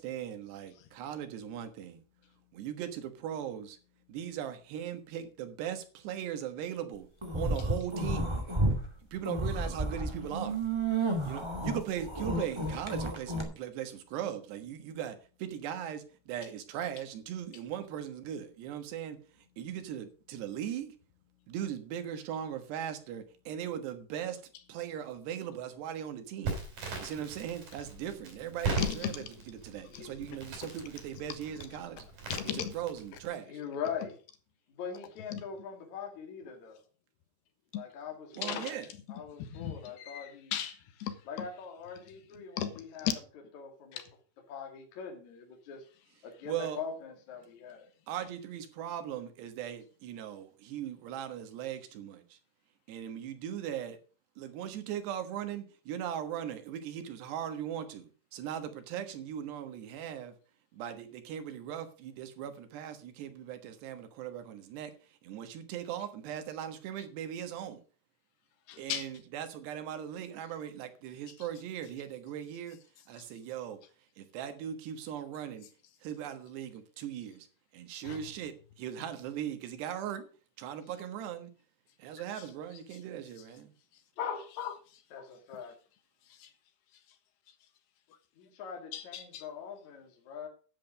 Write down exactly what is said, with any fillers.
understand, like, college is one thing. When you get to the pros, these are handpicked, the best players available on a whole team. People don't realize how good these people are. You know, you can play, you can play in college and play some, play, play some scrubs. Like you, you got fifty guys that is trash, and two, and one person is good. You know what I'm saying? And you get to the to the league, dudes is bigger, stronger, faster, and they were the best player available. That's why they on the team. You see what I'm saying? That's different. Everybody needs to get up to that. That's why you, you know some people get their best years in college, get to the pros and trash. You're right, but he can't throw from the pocket either, though. Like I was, well, fooled. yeah, I was fooled. I thought he, like I thought R G three when we had him could throw from the, the pocket. He couldn't. It was just a gimmick well, offense that we had. R G three's problem is that, you know, he relied on his legs too much. And when you do that, look, once you take off running, you're not a runner. We can hit you as hard as you want to. So now the protection you would normally have, by the, they can't really rough you, just rough in the pass. You can't be back there slamming the quarterback on his neck. And once you take off and pass that line of scrimmage, baby, it's on. And that's what got him out of the league. And I remember, like, his first year, he had that great year. I said, yo, if that dude keeps on running, he'll be out of the league in two years. And sure as shit, he was out of the league because he got hurt trying to fucking run. And that's what happens, bro. You can't do that shit, man. That's a fact. He tried to change the offense, bro.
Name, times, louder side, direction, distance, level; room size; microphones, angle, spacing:
voice 1, 0.0-2.0 2.5-3.8 4.1-7.1 7.3-8.3 9.1-10.6 11.2-20.9 21.5-24.4 24.7-26.6 27.0-32.1 32.4-33.6 38.3-38.9 46.5-46.8 48.1-52.4 52.9-54.0 54.4-60.3 60.7-67.8 68.8-72.8 73.1-73.8 74.2-75.7 76.0-77.5 77.7-80.3 80.6-81.5 82.0-83.7, right 10 dB, 85° right, 3.6 m, -39 dB
sound 1, 7.2-8.8 9.2-13.4, right 1 dB, 10° right, 1.4 m, -31 dB
Crackle, 26.4-33.3, right 3 dB, 50° right, 5.7 m, -39 dB
voice 2, 28.8-29.2 29.9-30.0 30.6-30.7 32.3-32.8 35.3-35.4 37.7-37.8 38.3-38.7 39.4-41.5 42.6-43.1 43.9-44.1 68.7-69.1 73.2-73.3 78.0-78.3 82.3-82.5 83.9-84.0 84.6-85.0 85.5-85.6 86.3-86.5 87.5-87.6 88.9-89.5, left 10 dB, 85° left, 3.4 m, -37 dB
voice 3, 29.8-30.2 33.5-34.1 34.8-36.8 37.7-38.7 39.1-40.5 41.3-43.1 43.5-44.0 44.5-45.8 46.2-47.9 84.2-84.5 85.1-85.7 88.4-90.5, left 7 dB, 50° left, 3.2 m, -42 dB
10.5 x 8.9 x 5.1 m
omnidirectional pair, 4.7 m